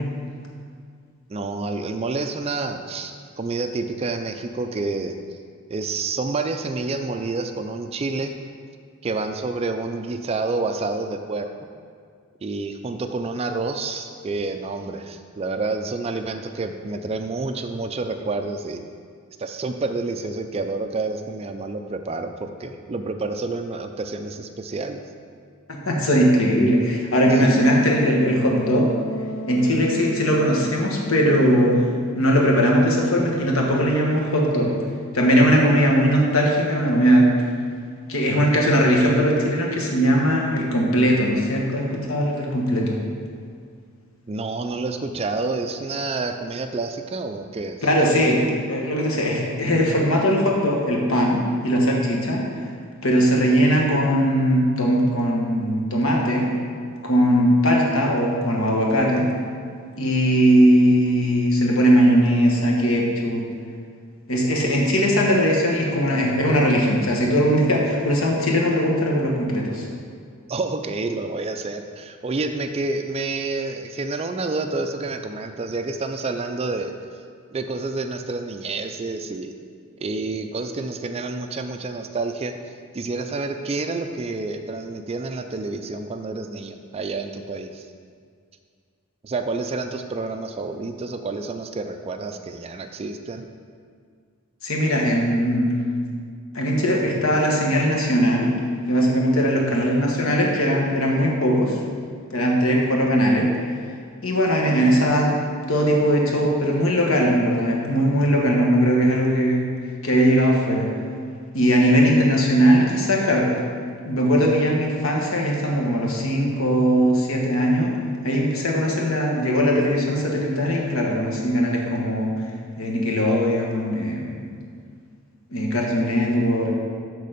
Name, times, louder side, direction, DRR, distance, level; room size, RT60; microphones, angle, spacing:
voice 1, 1.3-5.4 5.7-8.3 9.0-11.5 12.4-18.8 19.4-25.0 27.4-27.8 44.3-47.9 70.5-76.9 77.5-79.6 80.0-82.5 82.9-87.9 89.2-93.5, right 3 dB, 30° right, 7 dB, 0.4 m, -28 dB
voice 2, 25.8-28.9 29.5-31.7 32.1-34.7 35.1-37.3 38.1-43.0 47.8-52.4 53.0-56.5 57.0-59.3 60.0-63.4 64.3-69.9 94.6-95.7 96.5-98.5 98.9-101.8 102.3-103.5 104.2-105.3 105.7-109.6 110.0-110.9 111.5-113.5 114.1-117.9 118.2-122.3 122.8-124.5 125.5-126.7, equal, 70° left, -1 dB, 1.4 m, -19 dB
Wind instrument woodwind instrument, 27.2-32.1, right 1 dB, 85° left, 0.6 m, -33 dB
6.7 x 6.1 x 5.1 m, 2.1 s
head